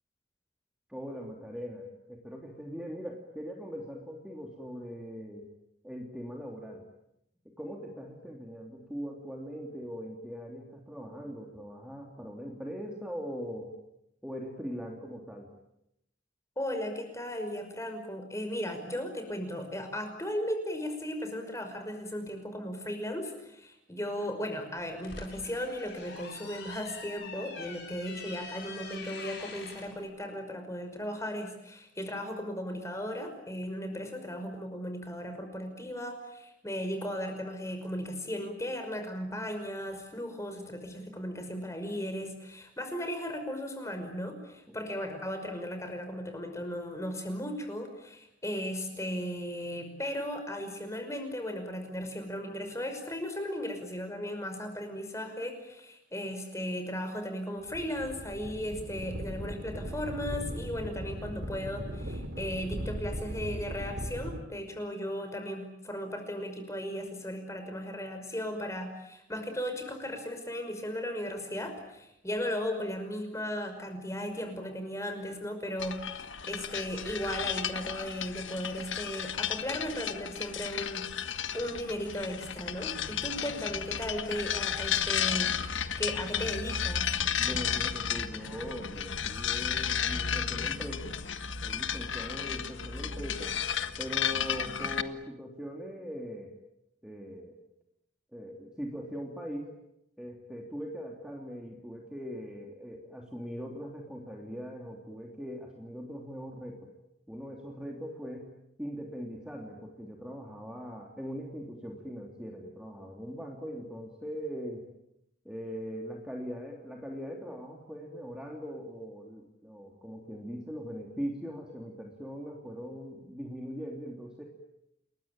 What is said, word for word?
Hola Macarena, espero que estés bien. Mira, quería conversar contigo sobre el tema laboral. ¿Cómo te estás desempeñando tú actualmente o en qué área estás trabajando? ¿Trabajas para una empresa o, o eres freelance como tal? Hola, ¿qué tal, Franco? Eh, mira, yo te cuento, eh, actualmente ya estoy empezando a trabajar desde hace un tiempo como freelance. Yo, bueno, a ver, mi profesión y lo que me consume más tiempo, y en lo que de hecho ya acá en un momento voy a comenzar a conectarme para poder trabajar es, yo trabajo como comunicadora en una empresa, trabajo como comunicadora corporativa, me dedico a ver temas de comunicación interna, campañas, flujos, estrategias de comunicación para líderes, más en áreas de recursos humanos, ¿no? Porque bueno, acabo de terminar la carrera, como te comento, no, no sé mucho, este, pero adicionalmente, bueno, para tener siempre un ingreso extra, y no solo un ingreso, sino también más aprendizaje, este, trabajo también como freelance, ahí este, en algunas plataformas, y bueno, también cuando puedo, eh, dicto clases de, de redacción. De hecho, yo también formo parte de un equipo ahí de asesores para temas de redacción, para más que todo chicos que recién están iniciando la universidad. Ya no lo hago con la misma cantidad de tiempo que tenía antes, ¿no? Pero este, igual ahí trato de, de poder este, acoplarme para tener siempre un, un dinerito extra, ¿no? Y tú cuéntame, ¿qué tal? ¿Qué, a, este, qué- a qué te dedicas? Bueno, fíjate tú, yo, yo estudié administración de empresas, soy licenciado en administración de empresas, pero por situaciones eh, eh, situación país, este, tuve que adaptarme y tuve que eh, asumir otras responsabilidades o tuve que asumir otros nuevos retos. Uno de esos retos fue independizarme porque yo trabajaba en una institución financiera, yo trabajaba en un banco y entonces eh, la calidad de, la calidad de trabajo fue mejorando o, o como quien dice, los beneficios hacia mi persona fueron disminuyendo y entonces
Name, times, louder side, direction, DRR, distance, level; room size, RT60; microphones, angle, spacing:
voice 1, 0.9-5.5 5.8-6.8 7.4-13.7 14.2-15.5 44.7-44.8 87.4-91.1 91.6-93.6 94.0-96.5 97.0-97.6 98.3-99.7 100.2-106.9 107.3-108.5 108.8-114.9 115.4-124.4, equal, 5° right, 0 dB, 3.0 m, -41 dB
voice 2, 16.6-87.1, equal, 15° left, 7 dB, 5.6 m, -36 dB
sound 1, 24.8-29.9, left 4 dB, 65° left, 6.9 m, -44 dB
sound 2, 57.7-64.4, equal, 70° right, 3.7 m, -38 dB
sound 3, 75.8-95.0, left 8 dB, 90° left, 1.6 m, -33 dB
29.5 x 22.0 x 8.9 m, 0.83 s
head